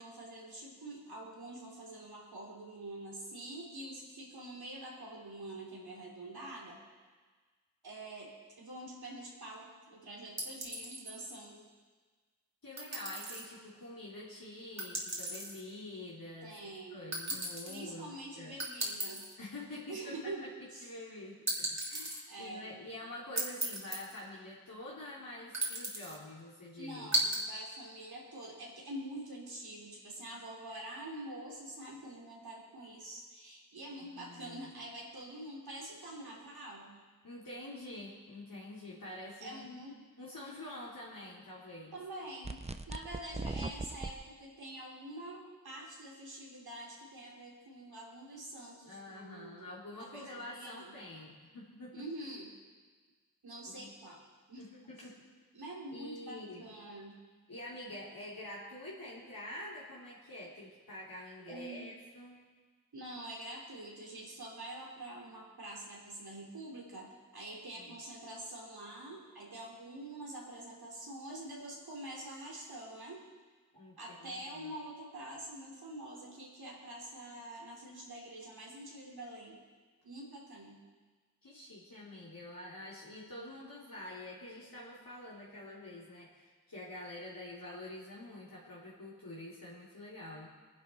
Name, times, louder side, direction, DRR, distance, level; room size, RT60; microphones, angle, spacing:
voice 1, 0.0-6.8 7.8-11.6 16.4-17.0 17.7-19.3 19.9-20.9 21.9-22.8 26.7-37.0 39.4-39.9 41.9-49.7 50.0-50.9 51.9-52.5 53.4-54.2 54.5-54.7 55.5-57.2 61.4-61.9 62.9-73.2 73.7-79.6 80.0-80.8, right 1 dB, 85° right, -3 dB, 3.3 m, -46 dB
sound 1, 10.4-11.3 12.8-13.4 14.8-15.6 17.1-17.8 18.6-19.3 21.5-22.2 23.4-24.2 25.5-26.2 27.1-27.4, right 2 dB, 45° right, 2.8 m, -36 dB
voice 2, 12.6-18.6 19.4-20.5 20.8-27.1 34.1-34.7 37.2-39.8 40.2-41.9 48.9-52.1 53.7-53.9 54.6-55.2 55.9-56.7 57.5-62.4 67.7-67.8 73.7-74.7 81.4-90.5, left 1 dB, 65° left, -7 dB, 2.9 m, -47 dB
sound 2, 42.4-44.1, right 3 dB, 20° right, 0.6 m, -39 dB
21.0 x 10.5 x 4.2 m, 1.4 s
wide cardioid pair, 50°, 36 cm